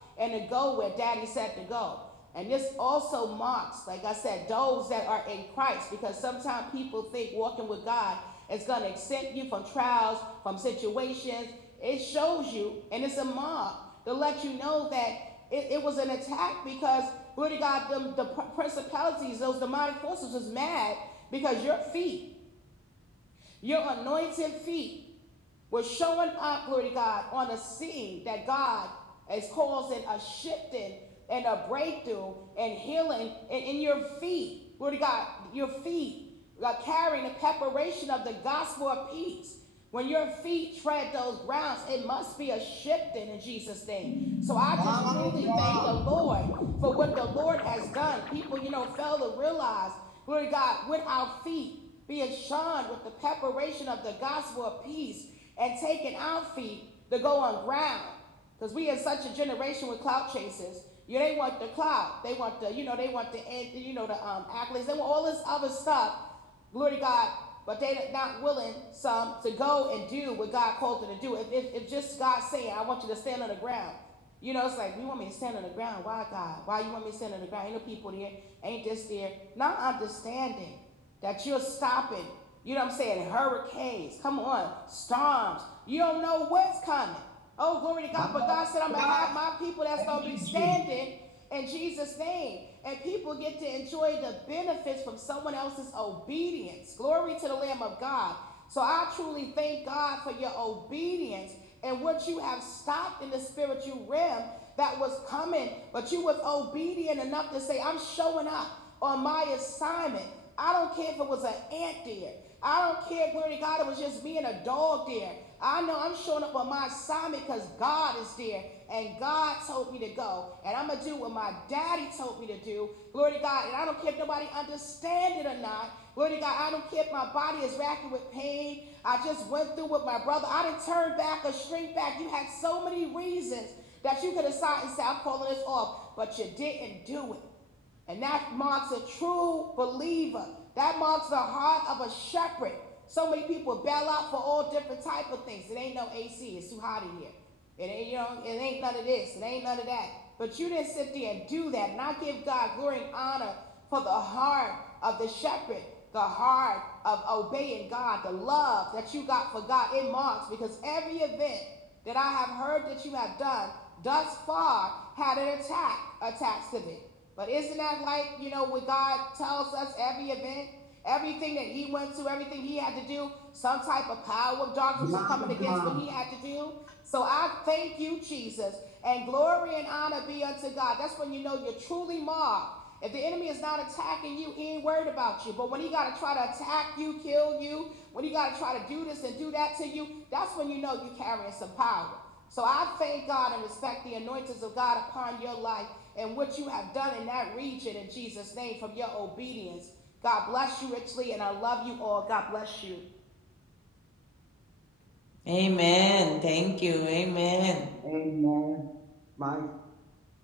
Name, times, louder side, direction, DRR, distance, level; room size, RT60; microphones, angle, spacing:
voice 1, 0.2-2.0 2.3-10.2 10.4-11.5 11.8-13.7 14.1-15.1 15.5-17.1 17.4-22.2 23.4-24.9 25.7-28.9 29.3-31.0 31.3-34.5 34.8-36.2 36.6-39.5 39.9-46.5 46.8-51.7 52.1-56.8 57.1-58.1 58.6-60.8 61.1-66.1 66.7-67.3 67.7-73.9 74.4-78.3 78.6-80.7 81.2-82.3 82.6-87.2 87.6-91.1 91.5-98.3 98.7-108.7 109.0-110.3 110.6-112.3 112.6-115.3 115.6-137.4 138.1-140.5 140.8-142.8 143.1-147.3 147.8-150.1 150.4-153.6 153.9-155.8 156.1-161.6 162.0-163.7 164.0-167.0 167.4-170.7 171.0-176.7 177.1-182.7 183.0-192.2 192.5-199.9 200.2-203.0, left 2 dB, 10° left, 3 dB, 0.4 m, -32 dB
sound 1, 41.8-42.0 42.4-42.7 43.2-43.3 43.6-43.7 44.0-49.2, left 4 dB, 75° left, 0.5 m, -34 dB
voice 2, 44.8-45.9 88.2-88.6 89.0-89.3 90.0-90.8 175.0-176.0 208.0-208.8 209.4-209.7, right 2 dB, 15° right, 3 dB, 0.7 m, -30 dB
voice 3, 205.4-207.9, left 2 dB, 30° left, 5 dB, 0.8 m, -26 dB
8.5 x 3.9 x 5.0 m, 1.1 s
head